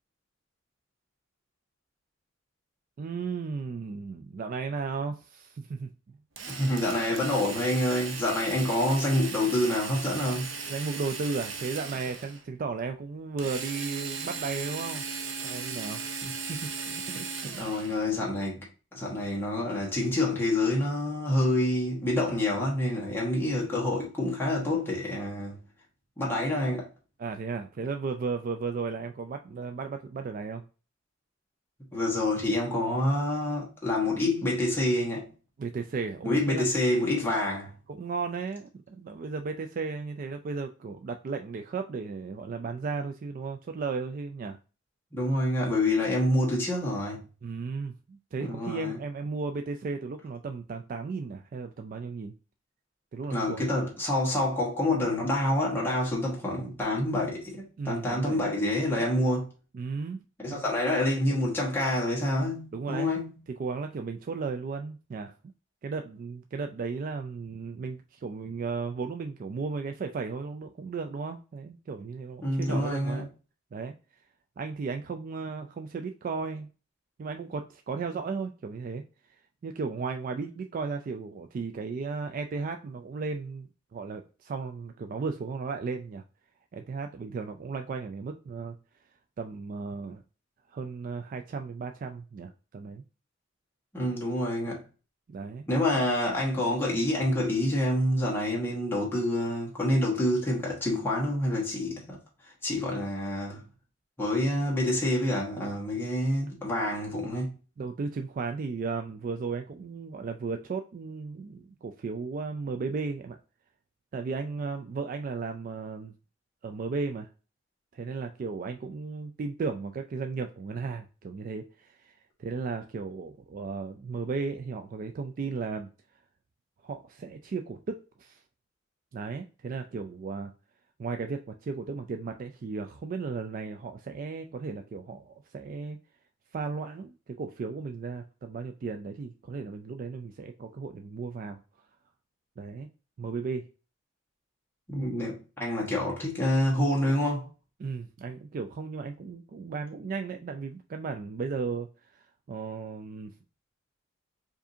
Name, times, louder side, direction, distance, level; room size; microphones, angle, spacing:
voice 1, 3.0-6.2 10.7-15.0 15.4-16.0 16.5-17.5 27.2-30.6 35.6-36.7 37.9-44.6 47.4-52.3 53.1-53.7 57.8-58.4 59.7-60.2 60.5-60.7 62.7-63.1 63.6-65.3 65.8-73.3 73.7-73.9 74.6-76.7 77.2-79.0 79.3-86.2 86.7-88.8 89.4-90.2 90.7-93.0 95.3-95.6 107.8-113.4 114.1-116.1 116.6-117.3 117.9-125.9 126.8-128.4 129.1-130.5 131.0-136.0 136.5-141.6 142.6-142.9 143.2-143.6 147.8-153.3, right 4 dB, 45° right, 0.3 m, -35 dB
Drill, 6.4-12.4 13.4-18.0, right 5 dB, 90° right, 0.7 m, -37 dB
voice 2, 6.5-10.5 17.4-18.6 18.9-25.6 26.2-26.9 31.9-35.3 36.2-37.7 45.1-47.2 48.4-49.0 53.3-59.5 60.4-63.3 72.4-73.3 93.9-94.8 95.7-102.2 102.6-103.6 104.2-107.5 144.9-147.5, left 1 dB, 10° left, 1.3 m, -27 dB
4.8 x 2.7 x 2.6 m
head